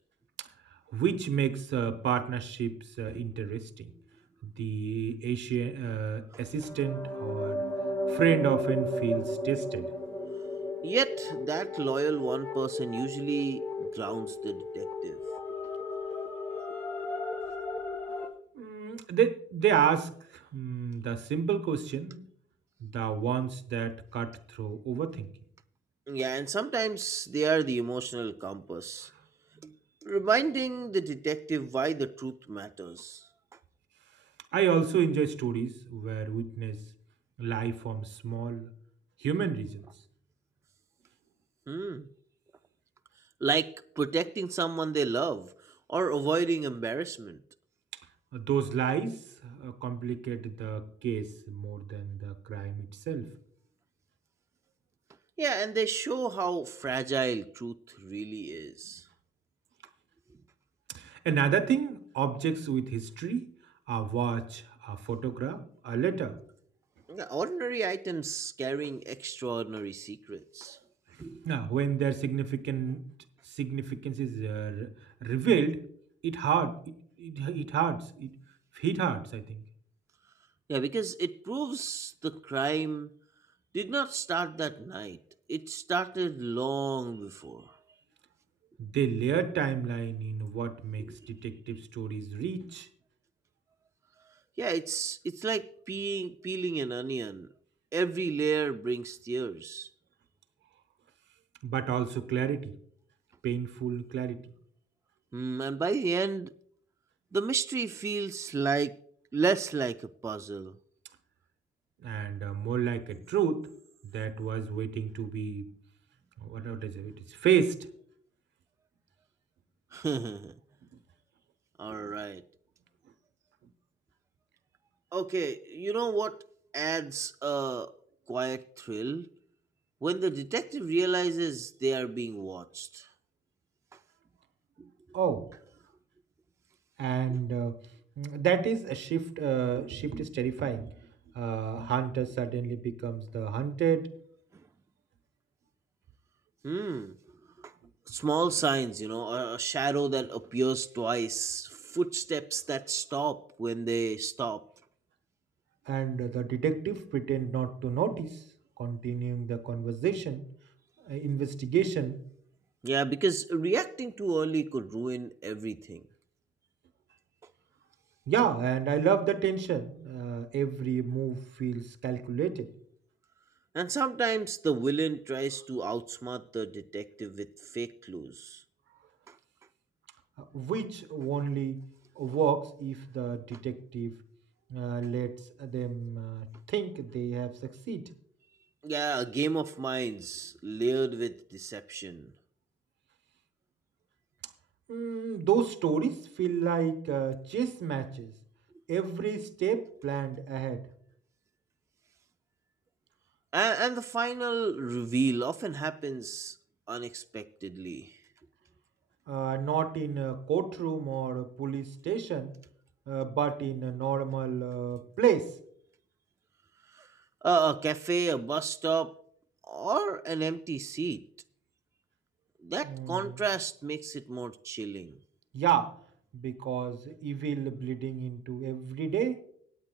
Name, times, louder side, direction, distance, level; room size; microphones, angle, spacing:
voice 1, 0.9-3.9 4.4-7.6 8.1-9.9 18.5-22.3 22.8-25.3 34.5-36.8 37.4-38.7 39.2-39.9 48.3-53.3 58.8-58.9 60.9-63.5 63.9-66.4 71.4-73.0 73.5-74.9 75.2-75.8 76.2-78.3 78.7-79.6 88.8-92.9 101.6-102.7 103.4-104.4 112.0-113.7 114.1-115.7 116.4-117.8 122.0-122.1 135.1-135.4 137.0-137.8 138.2-140.9 141.3-144.1 155.9-158.4 158.8-160.4 161.0-162.2 168.3-172.7 180.4-181.8 182.2-184.2 184.7-188.1 194.9-198.3 198.9-200.8 209.3-212.5 213.1-215.5 222.8-223.3 225.5-225.9 226.3-229.4, right 8 dB, 75° right, 1.0 m, -30 dB
sound 1, 6.4-18.3, left 1 dB, 10° left, 1.4 m, -34 dB
voice 2, 10.8-15.2 26.1-29.1 29.6-29.7 30.0-33.3 41.7-42.1 43.4-45.5 45.9-47.4 55.4-59.0 67.1-70.8 71.2-71.5 80.7-83.1 83.7-85.2 85.5-87.8 91.1-91.3 94.6-97.5 97.9-99.9 105.3-106.5 107.3-108.9 109.3-110.7 119.9-120.5 121.8-122.4 125.1-126.4 126.7-127.9 128.3-129.3 130.0-133.1 134.8-134.9 137.3-137.4 146.6-147.2 148.1-154.6 162.8-166.0 173.7-177.5 177.7-178.6 179.3-179.4 185.0-185.1 188.8-192.3 203.5-206.6 206.9-208.2 217.0-217.1 217.4-219.1 219.7-221.2 222.6-225.1, right 5 dB, 15° right, 0.3 m, -31 dB
25.0 x 8.8 x 2.2 m
cardioid pair, 130°, 19 cm